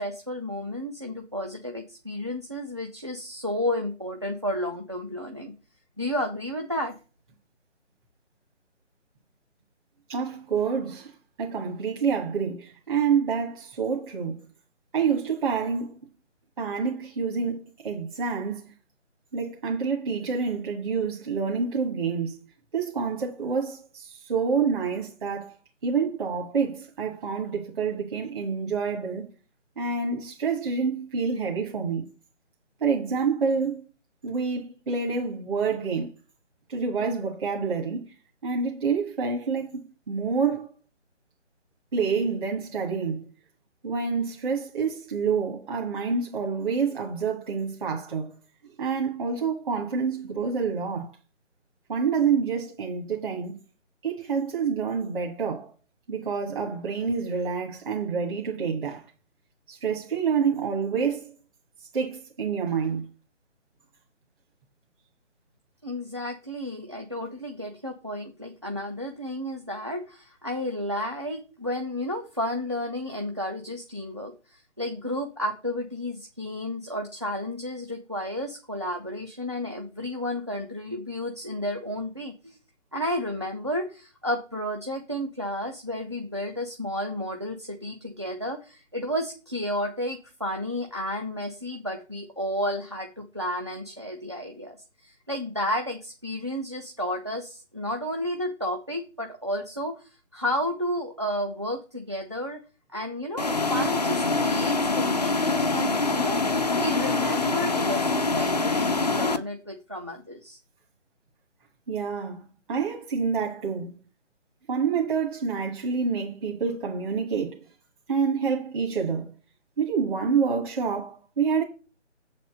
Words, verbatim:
stressful moments into positive experiences, which is so important for long term learning. Do you agree with that? Of course, I completely agree, and that's so true. I used to panic, panic using exams like until a teacher introduced learning through games. This concept was so nice that even topics I found difficult became enjoyable and stress didn't feel heavy for me. For example, we played a word game to revise vocabulary, and it really felt like more playing than studying. When stress is low, our minds always observe things faster, and also confidence grows a lot. Fun doesn't just entertain, it helps us learn better because our brain is relaxed and ready to take that. Stress free learning always sticks in your mind. Exactly. I totally get your point. Like another thing is that I like when you know fun learning encourages teamwork. Like group activities, games or challenges requires collaboration and everyone contributes in their own way. And I remember a project in class where we built a small model city together. It was chaotic, funny, and messy, but we all had to plan and share the ideas. Like that experience just taught us not only the topic but also how to uh, work together. And you know, fun just creates integrity, and you know, we remember the lesson better when we learn it with from others. Yeah, I have seen that too. Fun methods naturally make people communicate and help each other. During one workshop, we had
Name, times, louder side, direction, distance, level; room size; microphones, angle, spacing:
voice 1, 0.0-5.5 6.0-6.9 65.8-82.6 82.9-94.8 95.0-102.6 102.9-106.4 106.7-110.6, left 1 dB, 25° right, 0.5 m, -32 dB
voice 2, 10.1-14.4 14.9-16.0 16.6-18.7 19.3-22.4 22.7-25.5 25.8-29.3 29.8-32.1 32.8-33.8 34.2-36.1 36.7-38.1 38.4-40.7 41.9-43.2 43.8-48.3 48.8-51.1 51.9-53.6 54.0-55.7 56.1-59.0 59.7-61.3 61.9-63.1 111.9-114.0 114.7-117.6 118.1-119.3 119.8-121.6, right 5 dB, 45° right, 1.8 m, -27 dB
sound 1, 103.4-109.4, left 3 dB, 35° left, 0.5 m, -25 dB
7.4 x 4.2 x 6.5 m
figure-of-eight pair, 160°, 37 cm